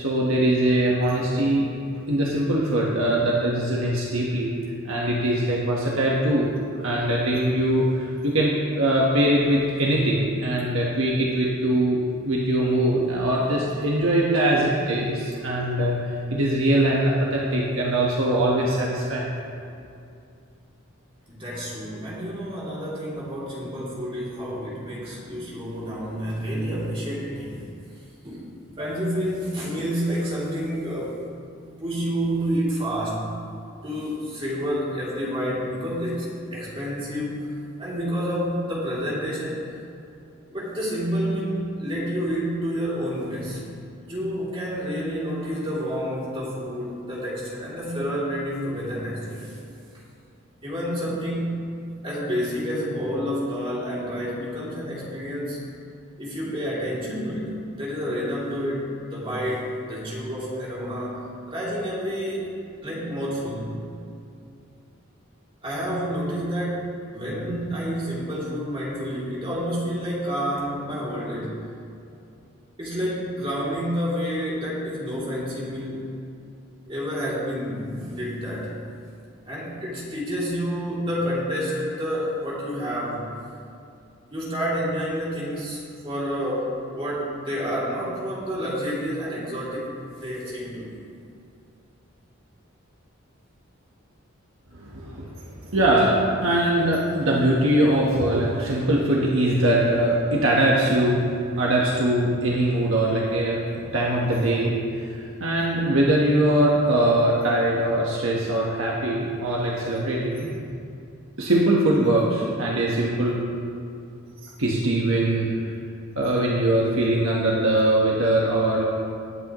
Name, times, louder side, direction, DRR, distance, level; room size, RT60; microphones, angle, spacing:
voice 1, 0.0-1.7 2.1-4.5 4.8-16.0 16.3-19.3 94.7-104.7 105.0-110.5 111.4-113.4 114.4-115.5 116.1-118.8, right 1 dB, 75° right, -3 dB, 1.3 m, -22 dB
voice 2, 21.3-27.5 28.2-31.2 31.8-33.3 33.8-37.5 37.8-39.7 40.5-43.6 44.0-49.6 50.6-51.7 52.0-55.6 56.2-62.5 62.8-63.8 65.6-71.6 72.8-76.1 76.9-78.8 79.5-83.2 84.3-91.0, equal, 25° right, -7 dB, 2.9 m, -29 dB
20.5 x 8.5 x 3.1 m, 2.5 s
head